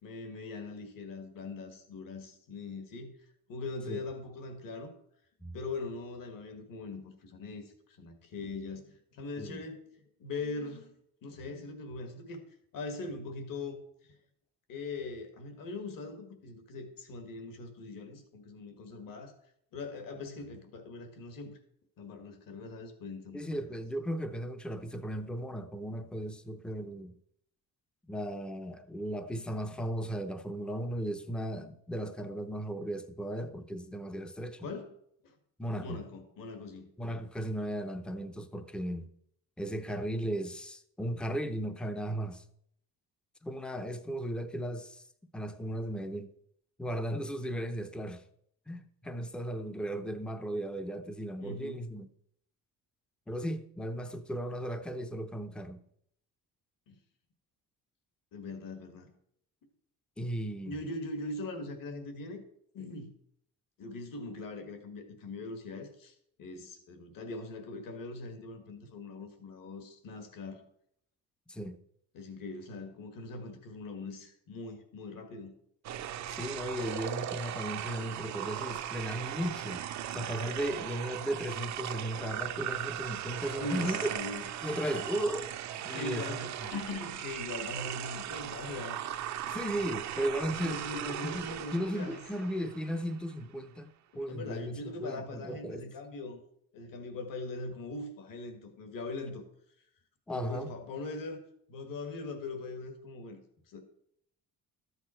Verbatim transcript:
me- medianas, ligeras, blandas, duras, eh, sí, como que no Sí. tenía tampoco tan claro, pero bueno, uno también va viendo como, bueno, por qué son estas, por qué son aquellas, también es Sí. chévere ver, no sé, siento que es muy buena, siento que a veces se ve un poquito, eh, a mí, a mí no me gusta tanto porque siento que se, se mantienen muchas posiciones, como que son muy conservadas, pero a, a veces que, que- es verdad que no siempre, las, bar- las carreras a veces pueden ser un Sí, sí, poco depende. Yo creo que depende mucho de la pista. Por ejemplo, Mónaco. Mónaco es, yo creo, el- la, la pista más famosa de la Fórmula Uno y es una de las carreras más aburridas que puede haber porque es demasiado estrecha. ¿Cuál? Ah, Mónaco. Mónaco, Mónaco sí. Mónaco casi no hay adelantamientos porque ese carril es un carril y no cabe nada más. Es como una, es como subir aquí a las, a las comunas de Medellín, guardando sus diferencias, claro. Acá no estás alrededor del mar rodeado de yates y Lamborghinis, Ujú. ¿no? Pero sí, la misma estructura de una sola calle y solo cabe un carro. Es verdad, es verdad. Yo, Y yo, yo, yo he visto la velocidad que la gente tiene. Lo que dices tú, como que la verdad que la cambia- el cambio de velocidades es, es brutal. Digamos, el, el cambio de velocidades de una planta Fórmula uno, Fórmula dos, NASCAR. sí, Es increíble. O sea, como que uno se da cuenta que Fórmula uno es muy, muy rápido. sí, no, y hay una cosa también precisamente lo que vos decís, frenan mucho. O sea, pasar de, de una de trescientos sesenta a las curvas ciento cincuenta es un Uy, minuto sí. y otra vez, ¡uh! Sí, Y es, igual, sí, igual pasa mucho en en carreras. sí, sí, pero igualmente es, es Muy, muy muy, pocos quiero hacer un lugares. cambio de cien a ciento cincuenta o Es verdad, yo, yo siento que para, para esa gente ese tres. cambio, ese cambio igual para ellos debe ser como, uff, bajé lento, me fui a muy lento. Pues Ajá, para uno debe ser, va toda mierda, pero para ellos es como, bueno, o sea,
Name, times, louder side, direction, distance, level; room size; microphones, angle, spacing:
voice 1, 0.0-3.2 3.5-4.9 5.5-9.8 10.2-12.4 12.7-14.1 14.7-19.3 19.7-21.6 22.0-23.7 34.6-34.9 35.2-35.3 35.8-36.9 51.4-51.9 56.9-57.0 58.3-59.1 60.7-62.4 62.7-63.1 63.8-70.6 72.1-75.5 83.6-84.5 85.9-89.1 90.5-92.2 94.1-96.4 96.7-99.4 100.3-101.4 101.7-103.8, left 3 dB, 60° left, 1.9 m, -41 dB
voice 2, 23.3-27.2 28.1-34.7 35.6-36.0 37.0-39.1 39.6-42.4 43.4-45.0 45.3-46.3 46.8-48.2 48.7-52.1 53.3-55.8 60.2-60.7 71.5-71.8 76.3-79.8 80.1-84.1 84.6-85.5 85.8-86.7 89.4-95.8 100.3-100.7, equal, 5° left, 0.6 m, -36 dB
sound 1, 75.8-93.2, right 11 dB, 50° right, 0.6 m, -38 dB
13.5 x 8.0 x 4.4 m
cardioid pair, 160°, 37 cm